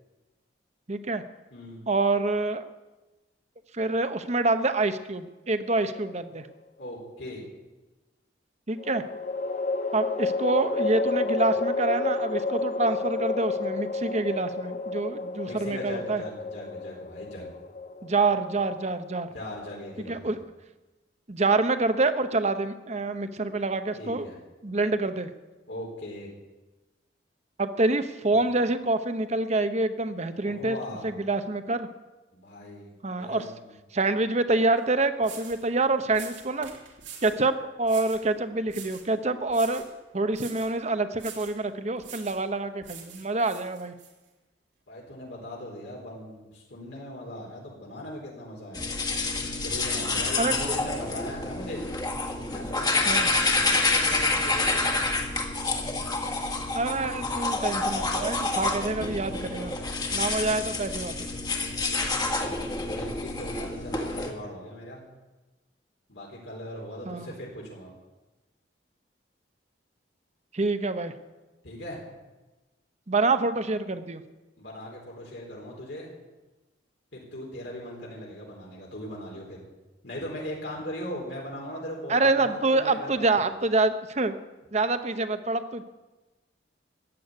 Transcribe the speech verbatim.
ठीक है। और फिर उसमें डाल दे आइस क्यूब, एक दो आइस क्यूब डाल दे। ठीक है। अब इसको, ये तूने गिलास में करा है ना, अब इसको तो ट्रांसफर कर दे उसमें मिक्सी के गिलास में, जो जूसर मिक्सी का मेकर जग होता है। जग जग जग भाई जग। Jar jar jar jar. Jar जग एक ही ठीक है, बोलते उस हैं। जार में कर दे और चला दे, अ, मिक्सर पे लगा के इसको ठीक है। ब्लेंड कर दे। ओके। अब तेरी फोम जैसी कॉफी निकल के आएगी, एकदम बेहतरीन टेस्ट। इसे वाह गिलास में कर। भाई। हाँ, और मतलब सैंडविच भी तैयार तेरे, कॉफी भी तैयार। और सैंडविच को ना केचप, और केचप भी लिख लियो, केचप और थोड़ी सी मेयोनीज अलग से कटोरी में रख लियो, उस पर लगा लगा के खाइयो, मजा आ जाएगा भाई। भाई तूने बता तो दिया, बन सुनने में मजा आ रहा है तो बनाने में कितना मजा आएगा। जरूर बनाऊंगा भाई, अरे, तूने इतने बताया है ना मुझे। हम्म, अरे तू टेंशन मत ले भाई, तू खा के देख, कभी याद करेगा। ना मजा आए तो पैसे वापस। भाई चल, आज तो जुगाड़ हो गया मेरा। बाकी कल अगर होगा तो तुझसे हाँ, फिर पूछूंगा। ठीक है भाई। ठीक है। बना, फोटो शेयर कर दियो। बना के फोटो शेयर करूंगा तुझे। फिर तू, तेरा भी मन करने लगेगा बनाने का, तू भी बना लियो फिर। नहीं तो मैं एक काम करियो, मैं बनाऊंगा ना तेरे को कॉल अरे करता अब हूँ, तू, तू मेरे अब घर तू जा, बना। अब तू जा। ज्यादा पीछे मत पड़ अब तू।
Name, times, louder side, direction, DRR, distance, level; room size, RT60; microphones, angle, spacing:
voice 1, 0.9-1.2 1.9-2.7 3.7-6.5 8.7-9.0 9.9-16.2 18.0-19.3 20.1-20.4 21.3-24.3 24.6-25.3 27.6-30.8 31.0-31.9 33.0-33.4 33.9-36.8 37.2-39.8 40.1-43.9 50.4-50.5 53.0-53.3 56.7-59.7 60.1-61.3 67.1-67.3 70.5-71.1 73.1-74.2 82.1-84.4 84.7-85.8, right 2 dB, 40° right, 10 dB, 1.0 m, -26 dB
voice 2, 1.5-1.8 6.8-7.4 15.4-17.5 19.3-20.3 24.0-24.4 25.7-26.3 30.4-31.1 32.3-33.7 44.9-49.0 49.6-51.9 52.5-55.1 62.1-65.1 66.1-67.9 71.6-72.0 74.6-76.1 77.1-79.6 80.0-83.5, left 1 dB, 80° left, -4 dB, 4.3 m, -39 dB
sound 1, 5.7-6.5 8.8-20.1, left 3 dB, 40° left, 0.7 m, -31 dB
sound 2, 34.8-34.9 35.2-35.6 36.1-37.4 37.8-38.3 38.7-39.1 39.5-39.9 40.3-40.7 41.2-41.6 42.0-42.4 42.8-44.1, right 8 dB, 75° right, 2.9 m, -45 dB
sound 3, 48.7-64.3, left 3 dB, 20° left, 1.7 m, -28 dB
14.5 x 8.6 x 9.7 m, 1.1 s
head